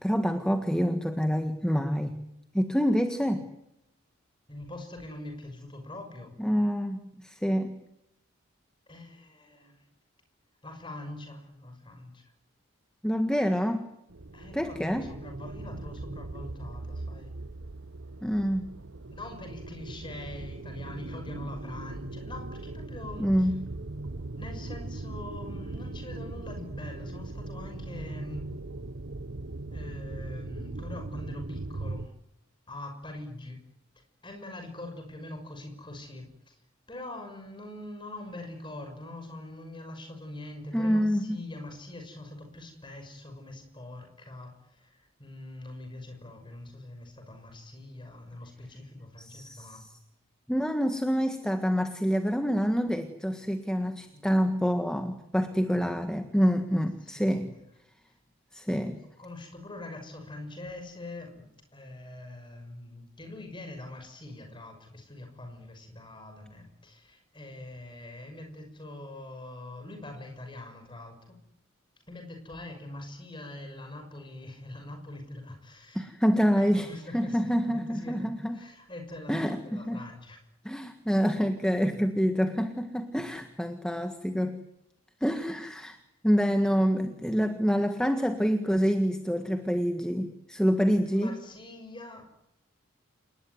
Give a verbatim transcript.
Però Bangkok io non tornerei mai. E tu invece? Un posto che non mi è piaciuto proprio. Eh, sì. Eh, la Francia, la Francia. Davvero? Eh, io la trovo Perché? sopravval- io la trovo sopravvalutata, sai? Mm, Non per il cliché italiani che odiano la Francia, no, perché proprio mm, nel senso mh, non ci vedo nulla di bello. Sono stato anche mh, ehm, quando quando ero piccolo a Parigi e me la ricordo più o meno così così. Però non, non ho un bel ricordo, non lo so, non mi ha lasciato niente. Pure mm. Marsiglia, Marsiglia ci sono stato più spesso, come sporca. Mm, non mi piace proprio, non so se sei mai stato a Marsiglia, nello specifico Francesca, ma No, non sono mai stata a Marsiglia, però me l'hanno detto, sì, che è una città un po' un po' particolare. Mm, mm, sì, sì. sì. Ho conosciuto pure un ragazzo francese, ehm, che lui viene da Marsiglia, tra l'altro, che studia qua all'università da me. E mi ha detto, lui parla italiano, tra l'altro, e mi ha detto eh, che Marsiglia è la Napoli, è la Napoli della... Dai. come si chiama questo? Ha detto sì, ha detto, ha detto è la Napoli della Francia. Eh, ok, ho capito. Fantastico. Beh, no, la- ma la Francia poi cosa hai visto oltre a Parigi? Solo Parigi? Marsiglia,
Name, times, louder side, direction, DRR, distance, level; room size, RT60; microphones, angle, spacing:
voice 1, 0.0-2.2 2.5-3.5 6.4-7.7 13.0-13.9 14.5-15.1 18.2-18.7 23.2-23.6 40.7-41.4 49.2-49.9 50.5-57.5 58.5-59.0 75.9-78.6 79.3-80.0 80.6-84.6 85.2-86.0 86.2-91.4, equal, 5° left, 7 dB, 1.6 m, -27 dB
voice 2, 4.5-6.3 8.9-9.8 10.6-12.2 14.3-17.3 19.2-23.5 24.4-28.5 29.7-32.1 32.7-33.6 34.2-36.6 36.9-49.8 54.1-54.3 57.0-57.6 59.2-61.5 61.7-71.4 72.1-76.1 76.6-80.4 91.1-92.3, left 2 dB, 20° left, 5 dB, 6.2 m, -43 dB
sound 1, 14.1-32.1, right 2 dB, 65° right, 1.0 m, -39 dB
29.5 x 19.5 x 9.7 m, 0.83 s
head